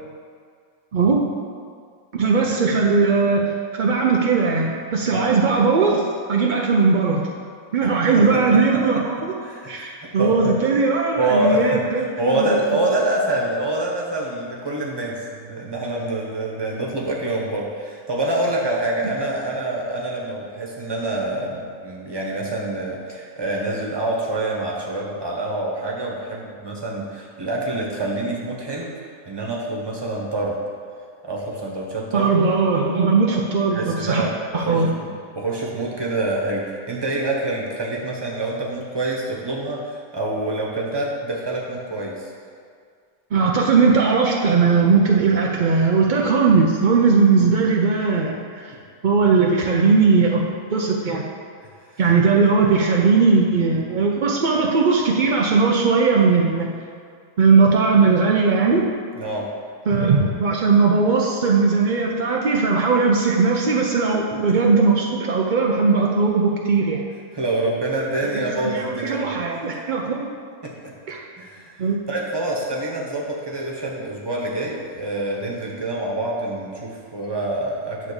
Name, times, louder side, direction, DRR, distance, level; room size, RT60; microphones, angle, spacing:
voice 1, 2.1-3.5 3.8-7.3 7.7-9.3 9.7-12.6 32.1-34.2 34.5-34.9 43.3-48.7 49.0-51.2 52.0-56.7 57.4-58.9 59.9-67.0 68.3-70.3 71.1-71.2 71.8-72.0, right 4 dB, 65° right, -1 dB, 0.4 m, -18 dB
voice 2, 10.2-10.5 11.2-11.8 12.2-29.0 29.2-30.6 31.2-32.3 33.3-33.4 33.7-35.1 35.3-42.3 59.2-59.4 67.3-69.4 70.6-70.9 71.4-71.8 72.1-78.1, right 2 dB, 15° right, -3 dB, 1.1 m, -26 dB
9.4 x 3.6 x 6.9 m, 2.1 s
omnidirectional pair, 1.6 m